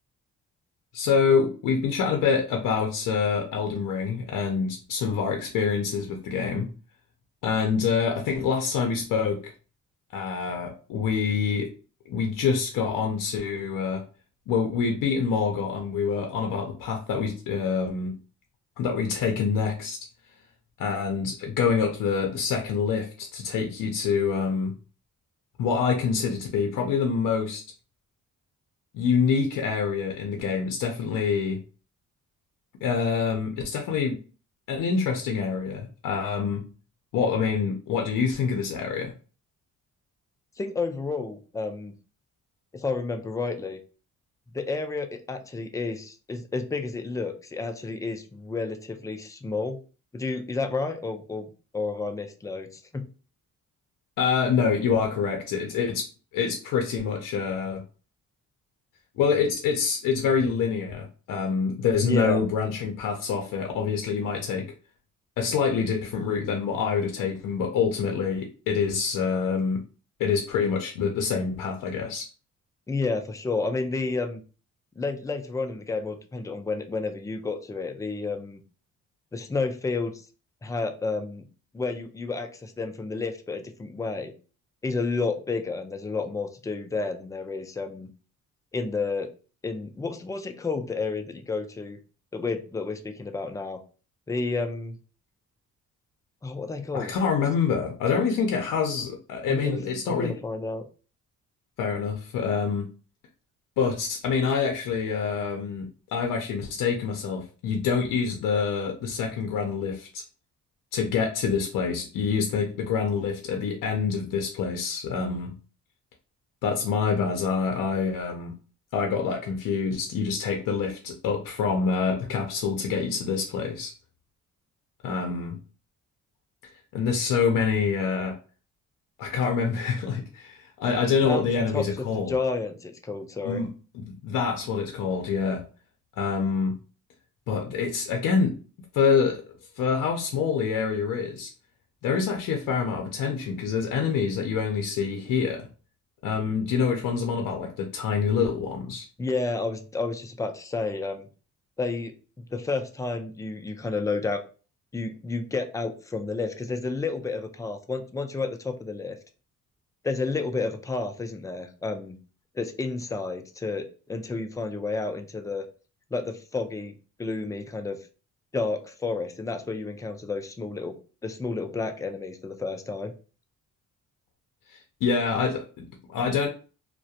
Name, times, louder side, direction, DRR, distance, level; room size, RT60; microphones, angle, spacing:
voice 1, 0.9-6.7 7.4-9.5 10.1-11.7 12.1-14.0 14.5-18.2 18.8-20.0 20.8-24.7 25.6-27.6 28.9-31.6 32.8-34.2 34.7-36.6 37.1-39.1 54.2-56.1 56.3-57.8 59.2-64.7 65.4-69.8 70.2-72.3 96.9-100.3 101.8-102.9 103.8-110.2 110.9-115.5 116.6-118.5 118.9-123.9 125.0-125.6 126.9-128.4 129.2-132.3 133.4-133.7 134.1-135.6 136.2-136.8 137.5-138.6 138.9-139.4 139.8-141.5 142.0-145.7 146.2-149.1 174.7-176.5, left 6 dB, 85° left, 2 dB, 0.5 m, -26 dB
voice 2, 40.6-41.9 42.7-43.8 44.5-49.8 50.1-51.5 51.7-53.1 62.0-62.4 72.9-74.4 75.0-78.6 79.3-80.2 80.6-81.5 81.7-84.3 84.8-88.1 88.7-89.3 89.6-92.0 92.3-93.8 94.3-95.0 96.4-97.2 99.5-100.9 131.2-133.6 149.2-151.3 151.8-152.1 152.5-154.4 154.9-159.2 160.0-162.2 162.5-165.7 166.1-168.0 168.5-171.0 171.2-173.1, left 3 dB, 10° left, 6 dB, 0.3 m, -31 dB
2.3 x 2.1 x 2.7 m, 0.36 s
cardioid pair, 95°, 32 cm